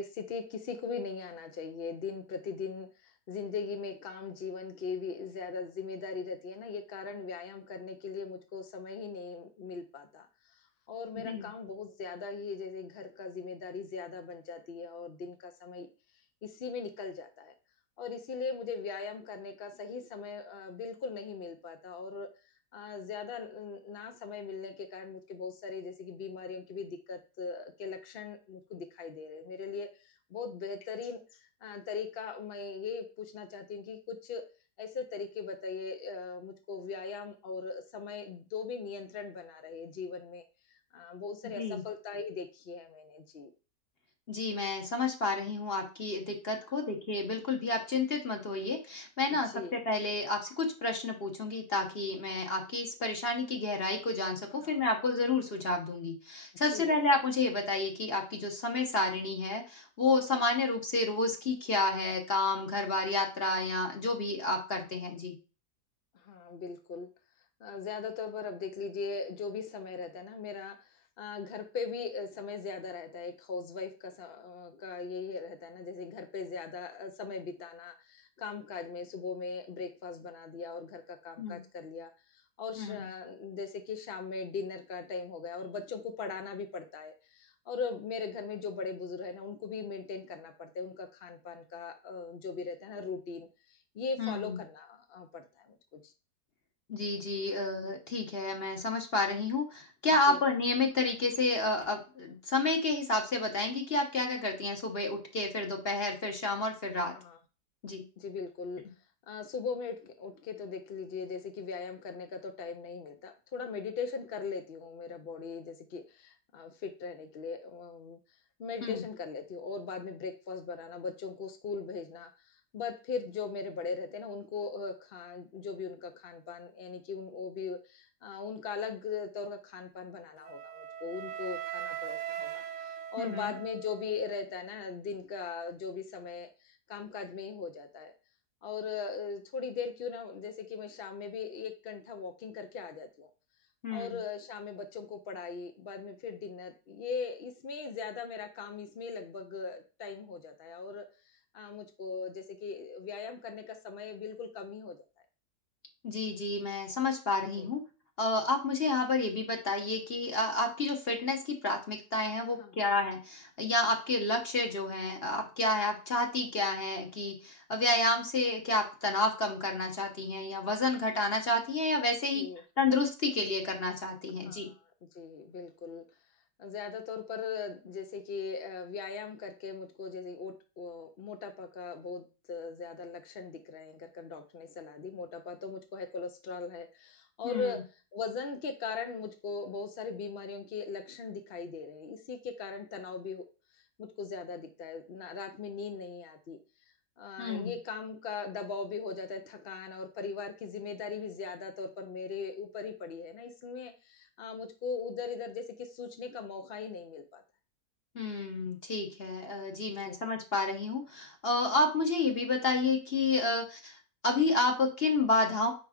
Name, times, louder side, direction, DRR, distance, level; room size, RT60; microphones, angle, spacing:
voice 1, 0.0-10.6 10.9-15.9 16.4-17.5 18.0-22.3 22.7-34.4 34.8-40.4 40.9-43.5 46.8-46.9 49.3-49.7 54.6-54.8 56.6-57.0 66.2-67.1 67.6-96.1 100.2-100.4 107.1-107.4 108.2-108.8 109.3-118.2 118.6-138.1 138.6-143.3 143.9-155.0 157.6-157.7 162.6-162.7 172.3-172.6 174.4-174.8 175.1-176.0 176.6-187.8 188.1-193.4 194.0-196.6 197.2-207.4 210.0-210.2, left 5 dB, 60° left, 7 dB, 0.6 m, -39 dB
voice 2, 44.3-65.3 81.4-81.6 82.8-83.1 94.2-94.6 96.9-107.1 107.8-108.0 118.8-119.0 133.2-133.5 143.8-144.2 156.0-157.8 158.2-172.4 172.8-174.7 187.4-187.8 197.4-197.7 208.1-214.0 214.2-215.7, left 3 dB, 45° left, 3 dB, 1.0 m, -30 dB
Wind instrument woodwind instrument, 130.4-134.5, right 10 dB, 60° right, 0.8 m, -40 dB
4.9 x 4.6 x 4.9 m, 0.34 s
omnidirectional pair, 1.8 m